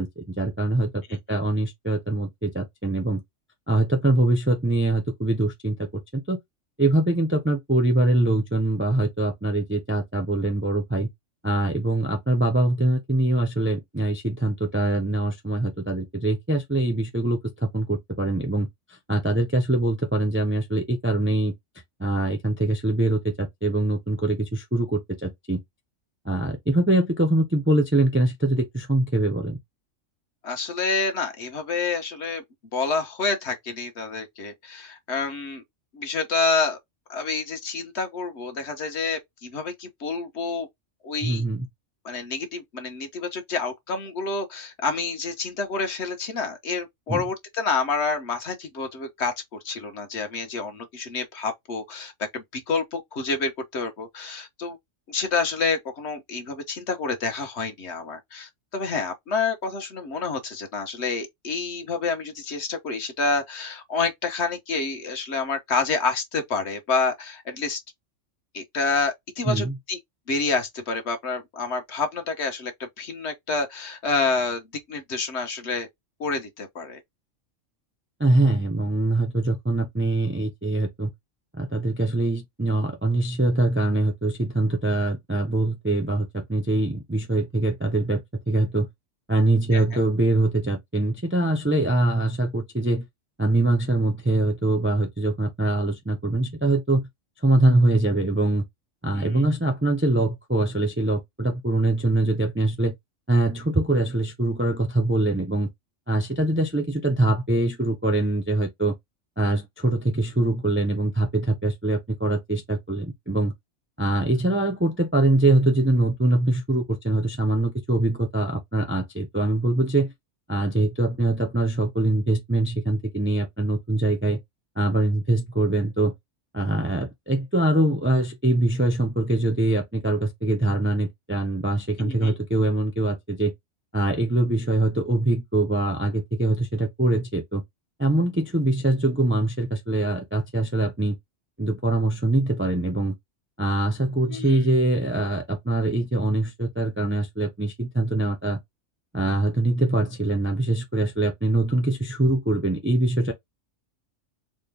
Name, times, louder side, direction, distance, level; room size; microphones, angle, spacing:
voice 1, 0.0-1.0 1.3-3.2 3.7-6.4 6.8-11.1 11.4-18.7 19.1-21.5 22.0-25.6 26.2-29.6 41.2-41.7 47.1-47.2 69.5-69.8 78.2-81.1 81.5-88.9 89.3-93.0 93.4-97.1 97.4-98.6 99.0-102.9 103.3-105.7 106.1-108.9 109.4-113.5 114.0-120.1 120.5-124.4 124.8-126.1 126.5-133.5 133.9-137.6 138.0-141.2 141.6-143.1 143.6-148.6 149.1-153.3, right 2 dB, 15° right, 0.5 m, -23 dB
voice 2, 1.1-1.4 30.4-32.4 32.7-35.6 35.9-36.8 37.1-40.7 41.0-41.4 42.0-49.3 49.6-54.8 55.1-67.8 68.5-70.0 70.3-74.6 74.9-75.9 76.2-77.0 89.7-90.0 99.1-99.4 132.0-132.3 144.2-144.6, left 4 dB, 60° left, 1.3 m, -28 dB
4.3 x 2.2 x 3.4 m
omnidirectional pair, 1.3 m